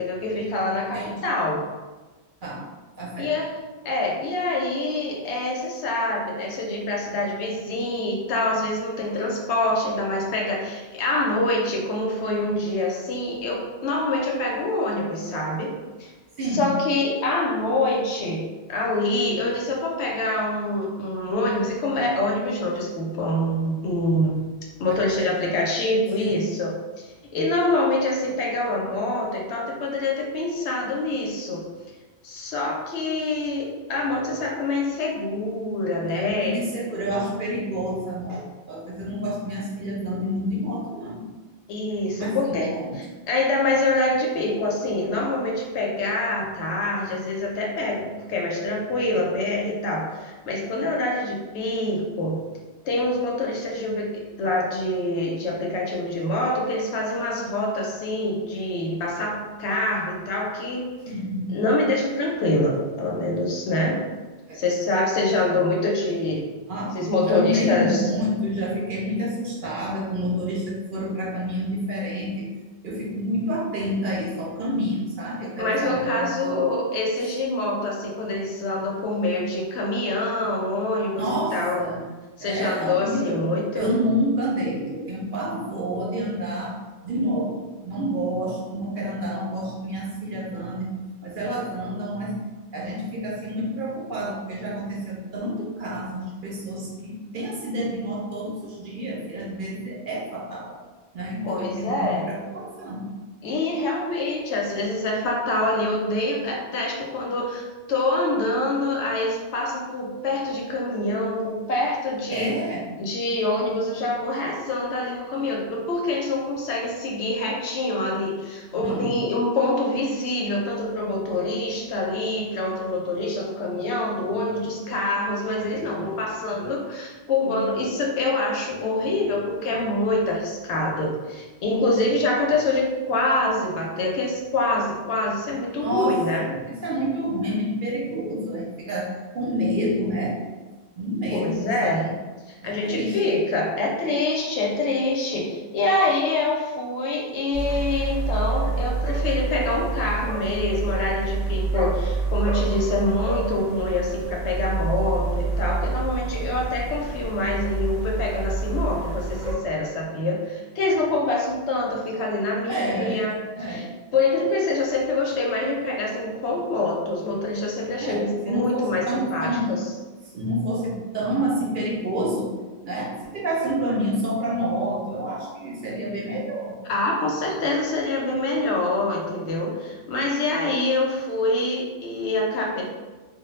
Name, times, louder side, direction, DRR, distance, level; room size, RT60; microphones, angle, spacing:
voice 1, 0.0-1.6 3.2-3.6 3.8-16.1 16.5-18.4 18.7-24.4 24.8-31.6 32.2-36.6 41.7-52.4 52.8-60.9 61.5-64.0 64.5-66.5 66.9-68.1 75.6-81.8 82.4-83.9 101.4-102.3 103.4-112.5 113.0-136.5 141.3-142.1 142.5-163.4 163.7-163.8 164.1-169.8 176.9-182.8, left 2 dB, 80° left, -1 dB, 0.9 m, -25 dB
voice 2, 3.0-3.3 16.4-16.7 25.2-25.3 26.2-26.4 36.1-41.2 42.2-42.9 61.1-61.6 64.5-64.6 65.4-65.5 66.7-67.0 67.2-72.4 72.8-76.7 77.2-77.3 81.2-82.0 82.4-83.4 83.7-92.4 92.7-100.8 101.1-103.1 112.3-112.9 118.8-119.2 135.8-140.4 141.0-142.0 142.6-143.4 162.7-163.2 163.6-163.8 168.0-169.7 170.3-172.5 172.8-176.8, equal, 60° right, -3 dB, 0.6 m, -28 dB
sound 1, 147.5-159.5, right 3 dB, 45° left, 0.7 m, -27 dB
2.2 x 2.0 x 3.0 m, 1.3 s
omnidirectional pair, 1.1 m